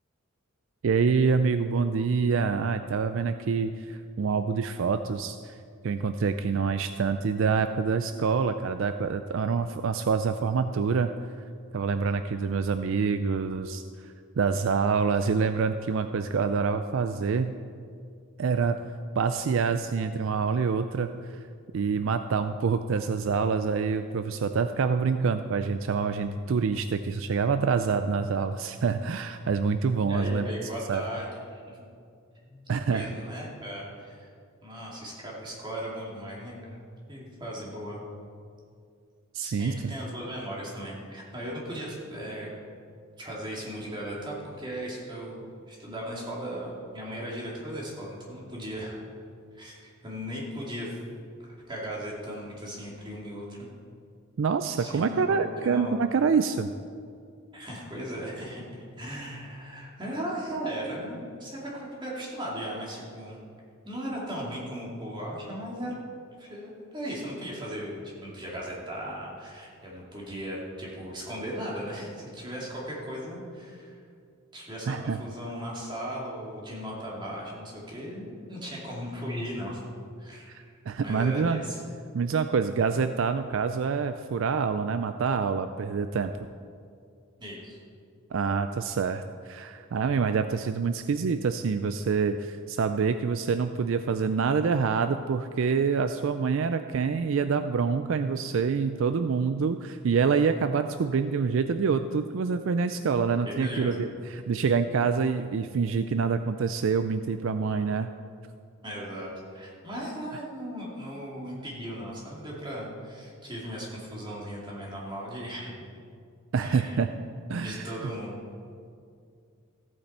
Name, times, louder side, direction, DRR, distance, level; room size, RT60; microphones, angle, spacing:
voice 1, 0.8-5.5 5.8-11.1 11.7-17.6 18.4-18.8 19.2-21.4 21.7-30.5 30.9-31.1 32.7-33.1 39.3-39.9 54.4-56.7 74.9-75.2 80.5-81.6 82.1-86.3 88.3-104.1 104.5-108.1 116.5-117.1 117.5-117.9, right 5 dB, 65° right, 9 dB, 0.4 m, -26 dB
voice 2, 30.1-31.8 32.4-34.3 34.6-36.8 37.1-38.0 39.4-42.5 43.2-49.0 49.5-51.0 51.4-53.7 54.8-55.4 55.6-55.9 57.5-63.4 63.8-65.9 66.4-74.0 74.5-79.9 80.2-81.8 87.4-87.8 103.2-104.0 108.8-115.7 116.6-117.1 117.6-118.4, equal, 20° right, -4 dB, 2.5 m, -37 dB
15.0 x 8.6 x 4.3 m, 2.3 s
head